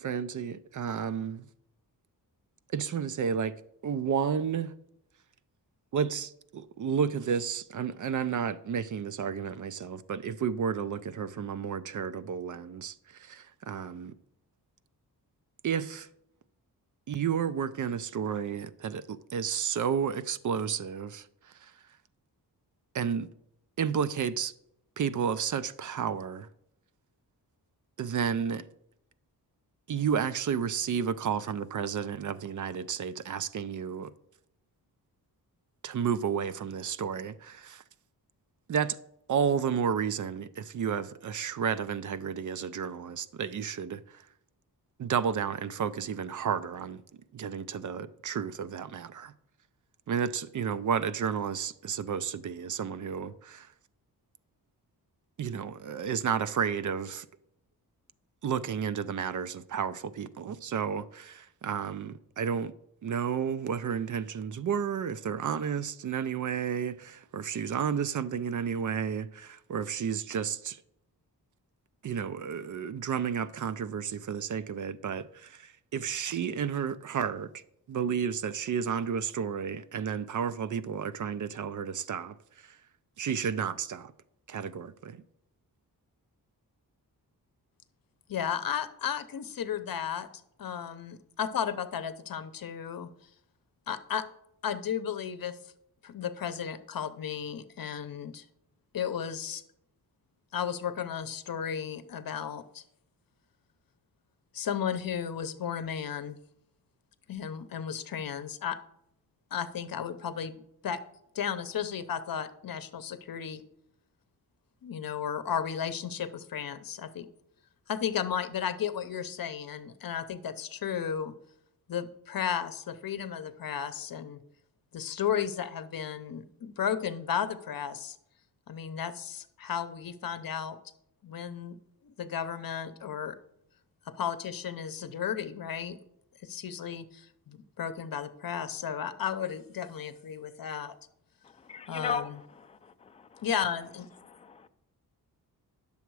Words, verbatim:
Francie, um, I just want to say, like, one, let's look at this, I'm, and I'm not making this argument myself, but if we were to look at her from a more charitable lens, um, if you're working on a story that is so explosive and implicates people of such power, then you actually receive a call from the President of the United States asking you to move away from this story. That's all the more reason, if you have a shred of integrity as a journalist, that you should double down and focus even harder on getting to the truth of that matter. I mean, that's, you know, what a journalist is supposed to be, is someone who, you know, is not afraid of looking into the matters of powerful people. So um, I don't know what her intentions were, if they're honest in any way, or if she was onto something in any way, or if she's just, you know, uh, drumming up controversy for the sake of it. But if she in her heart believes that she is onto a story and then powerful people are trying to tell her to stop, she should not stop, categorically. Yeah, I, I considered that. Um, I thought about that at the time too. I, I I do believe if the president called me and it was, I was working on a story about someone who was born a man and and was trans, I I think I would probably back down, especially if I thought national security, you know, or our relationship with France. I think. I think I might, but I get what you're saying, and I think that's true. The press, the freedom of the press, and the stories that have been broken by the press, I mean, that's how we find out when the government or a politician is dirty, right? It's usually broken by the press, so I, I would definitely agree with that. You know, Um, yeah,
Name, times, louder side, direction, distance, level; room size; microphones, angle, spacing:
voice 1, 0.0-1.5 2.7-3.5 3.8-4.7 5.9-14.1 15.6-16.1 17.1-21.7 22.9-23.3 23.8-24.5 25.0-26.5 28.0-28.6 29.9-34.1 35.8-37.8 38.7-39.0 39.3-44.3 45.0-47.0 47.3-49.3 50.1-53.7 55.4-57.3 58.4-62.7 63.0-70.8 72.0-77.6 77.9-82.8 83.2-84.1 84.5-85.2, right 7 dB, 50° right, 0.5 m, -32 dB
voice 2, 88.3-90.3 90.6-93.1 93.9-94.2 94.6-95.6 96.0-98.4 98.9-99.6 100.5-102.8 104.5-106.4 107.3-108.8 109.5-110.5 110.8-111.0 111.3-113.6 114.8-117.3 117.9-121.3 121.9-124.4 124.9-128.2 128.7-130.8 131.2-131.8 132.0-133.4 134.1-136.0 136.4-141.0 141.9-142.4 143.4-144.1, left 8 dB, 60° left, 0.7 m, -34 dB
voice 3, 141.7-142.3 142.6-143.4 144.3-144.7, left 6 dB, 15° left, 0.4 m, -37 dB
10.0 x 7.0 x 4.7 m
wide cardioid pair, 145°, 39 cm